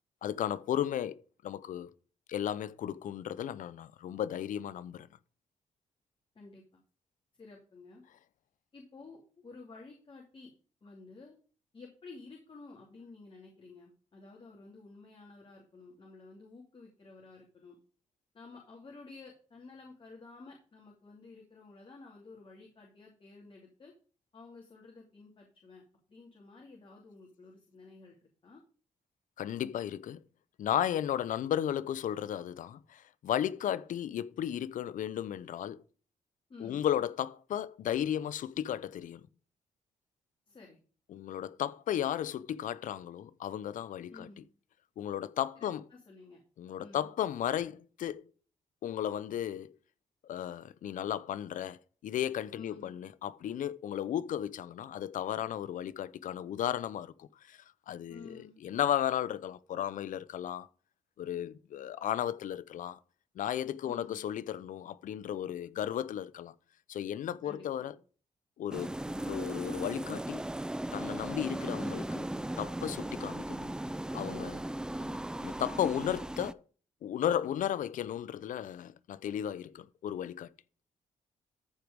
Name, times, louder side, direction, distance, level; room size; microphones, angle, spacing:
voice 1, 0.2-1.9 2.3-5.1 29.4-30.2 30.6-35.8 36.6-39.3 41.1-44.4 45.0-45.8 46.6-48.2 48.8-49.7 50.2-60.7 61.2-63.0 63.4-66.5 66.9-67.9 68.6-68.9 69.3-70.4 70.9-72.3 72.6-73.7 74.1-74.6 75.4-76.6 77.0-80.5, left 10 dB, 75° left, 0.7 m, -34 dB
voice 2, 6.3-6.8 7.4-8.0 8.7-10.5 10.8-11.4 11.7-17.8 18.3-23.9 24.3-25.8 26.1-28.2 28.4-28.6 36.5-36.8 40.5-40.8 44.1-44.4 45.6-46.4 46.8-47.1 52.5-52.9 58.1-58.6 63.8-64.2 67.4-67.9 74.9-75.3, left 3 dB, 40° left, 2.7 m, -52 dB
sound 1, 68.7-76.5, right 1 dB, 5° right, 0.4 m, -37 dB
14.0 x 4.7 x 5.1 m
cardioid pair, 95°, 14 cm